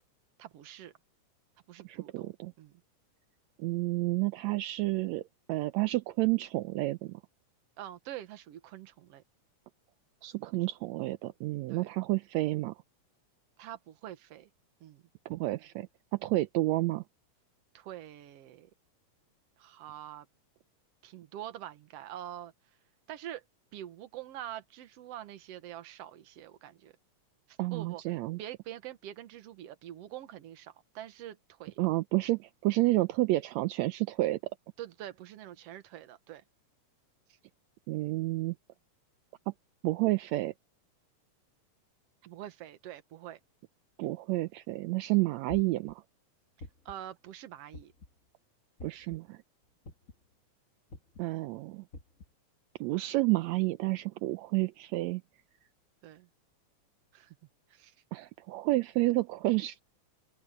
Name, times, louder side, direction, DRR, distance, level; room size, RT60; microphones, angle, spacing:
voice 1, 0.4-0.9 1.7-2.3 2.6-2.8 7.8-9.2 11.7-11.9 13.6-14.5 14.8-15.0 17.7-18.7 19.6-20.3 21.0-22.5 23.1-23.4 23.7-26.9 27.5-31.8 34.8-36.4 37.3-37.4 42.2-43.4 46.9-47.9 56.0-56.3 57.1-57.4 57.7-58.0, right 12 dB, 60° right, 1.9 m, -45 dB
voice 2, 1.9-2.5 3.6-5.2 5.5-7.2 10.2-12.7 15.3-15.9 16.2-17.0 27.6-28.4 31.8-34.4 37.9-38.6 39.8-40.5 44.0-46.0 48.8-49.4 51.2-51.8 52.8-55.2 58.1-59.8, right 19 dB, 80° right, 1.7 m, -30 dB
sound 1, 45.5-45.9 46.6-47.1 47.7-48.2 48.8-49.2 49.8-50.3 50.9-51.2 51.9-52.3, left 2 dB, 35° left, 1.3 m, -46 dB
open air
omnidirectional pair, 3.6 m